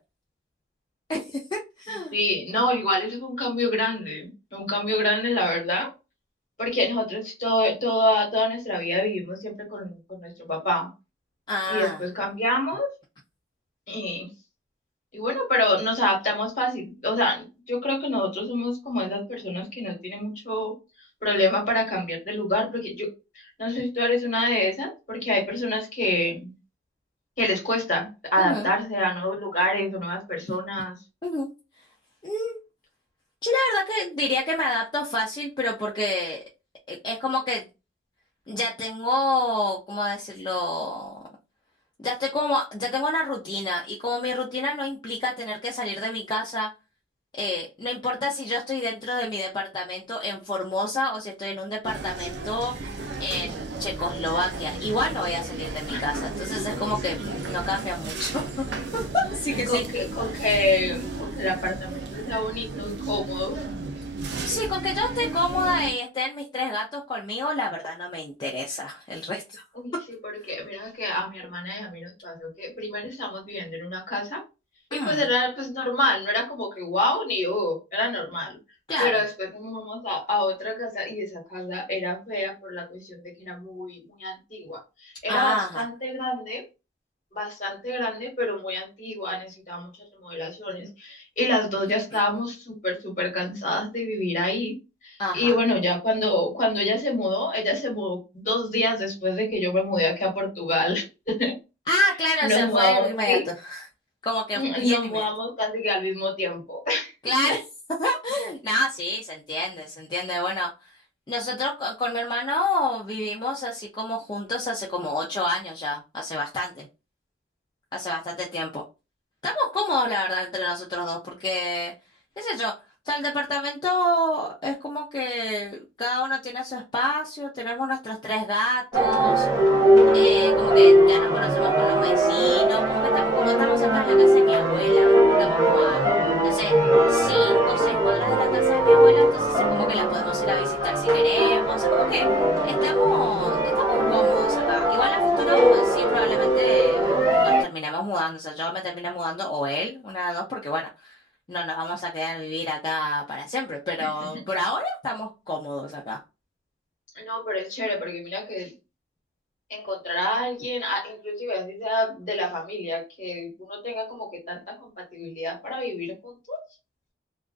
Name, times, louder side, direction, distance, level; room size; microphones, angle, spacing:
voice 1, 1.1-2.1 11.5-12.0 28.4-28.7 30.5-30.6 31.2-31.5 32.2-32.6 33.4-36.4 36.9-37.6 38.5-41.2 42.0-46.7 47.4-52.7 53.2-58.7 58.9-59.8 64.4-69.6 69.9-70.0 74.9-75.2 78.9-79.2 85.3-85.8 95.2-95.5 101.9-103.8 104.2-105.3 107.2-107.6 108.0-110.7 111.3-116.9 117.9-118.8 119.4-121.9 122.4-122.8 123.0-129.5 130.1-136.0 136.4-136.7 137.1-142.3 142.6-151.2 151.5-156.2, left 1 dB, 25° left, 0.4 m, -28 dB
voice 2, 2.1-5.9 6.6-10.9 11.7-12.9 13.9-14.3 15.1-20.7 21.2-23.1 23.3-26.5 27.4-30.9 55.9-56.2 56.5-56.7 59.7-63.6 69.7-69.9 70.2-74.4 74.9-78.6 79.0-86.6 87.3-89.9 90.2-94.7 95.0-101.5 102.4-103.4 104.5-107.1 107.4-107.6 136.7-136.9 154.0-154.4 157.1-158.7 159.7-166.6, left 1 dB, 45° left, 1.1 m, -27 dB
sound 1, 51.8-65.9, right 3 dB, 75° right, 0.5 m, -34 dB
sound 2, 128.9-147.6, right 1 dB, 20° right, 0.7 m, -19 dB
2.4 x 2.4 x 2.2 m
head